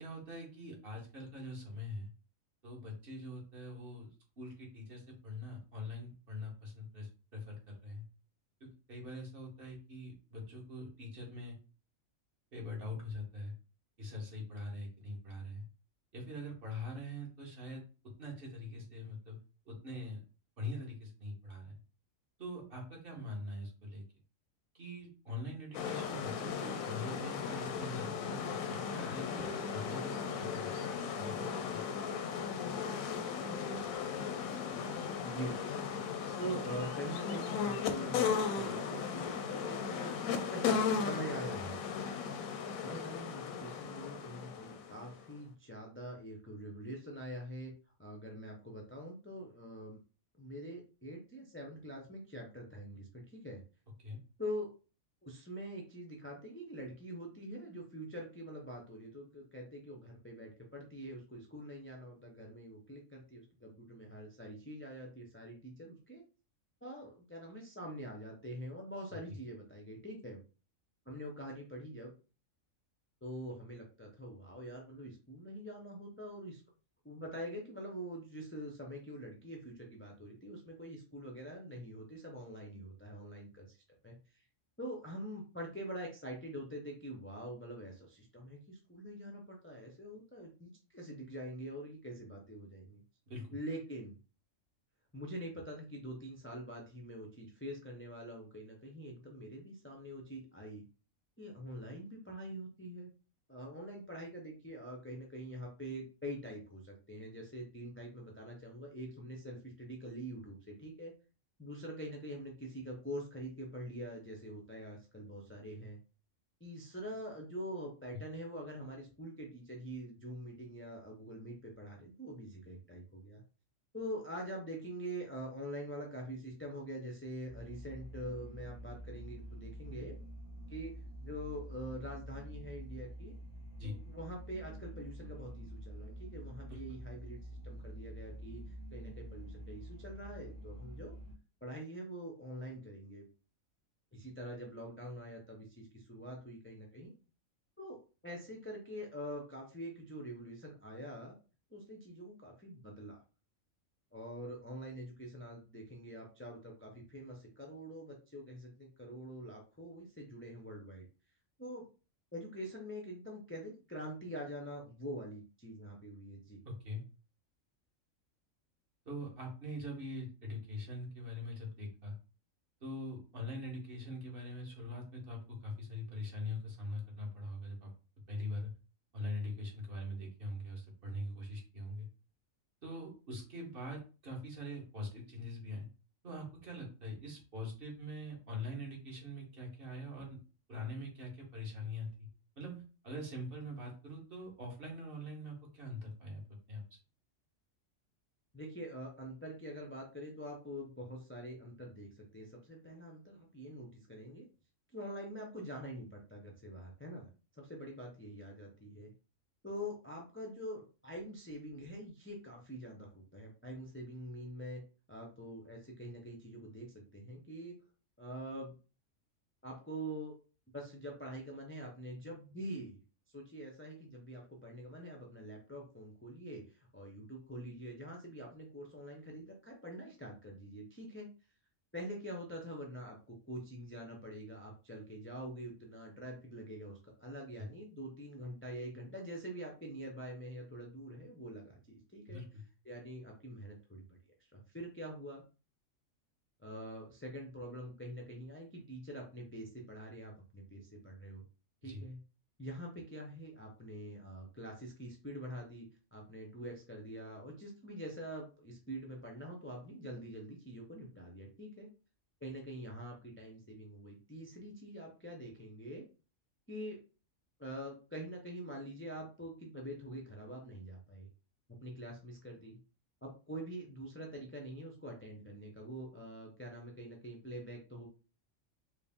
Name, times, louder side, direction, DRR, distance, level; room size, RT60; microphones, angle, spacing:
voice 1, 0.0-2.1 2.6-4.1 4.4-8.1 8.6-11.6 12.5-13.5 14.0-15.6 16.1-19.4 19.7-20.2 20.6-21.7 22.4-24.0 24.7-30.7 31.2-31.8 54.0-54.2 93.3-93.5 133.8-134.0 136.7-136.8 166.6-167.0 169.0-172.1 172.8-177.9 178.3-178.7 179.1-182.1 182.8-185.9 186.2-190.4 190.7-192.3 192.6-196.4 196.7-196.8 242.3-242.6 251.8-252.0, left 1 dB, 45° right, -1 dB, 1.4 m, -43 dB
sound 1, 25.7-45.3, left 6 dB, 90° left, 1.0 m, -36 dB
voice 2, 35.2-35.6 36.4-40.1 40.5-41.8 42.8-47.7 48.0-50.0 50.4-53.6 54.4-54.7 55.2-66.2 66.8-70.4 71.1-72.1 73.2-76.6 77.0-83.8 84.0-84.4 84.8-93.0 93.5-94.1 95.1-100.8 101.4-103.1 103.5-111.1 111.6-116.0 116.6-123.4 123.9-130.1 130.7-130.9 131.2-133.3 133.8-137.4 137.6-138.6 138.9-141.1 141.6-143.3 144.1-147.1 147.8-148.0 148.2-151.3 151.7-153.2 154.1-161.1 161.6-161.9 162.3-166.6 198.5-204.5 204.9-207.3 207.6-209.1 209.6-214.8 215.1-217.8 218.2-218.8 219.6-220.3 220.7-223.0 223.3-231.3 231.9-242.4 242.8-244.0 244.5-245.4 246.6-251.4 251.8-252.2 252.6-261.9 262.4-266.0 266.7-267.0 267.6-271.3 271.7-272.8 273.2-278.1, equal, 20° left, 0 dB, 0.3 m, -45 dB
sound 2, 127.5-141.3, right 1 dB, 60° right, 2.2 m, -47 dB
4.5 x 2.0 x 3.5 m, 0.34 s
omnidirectional pair, 1.4 m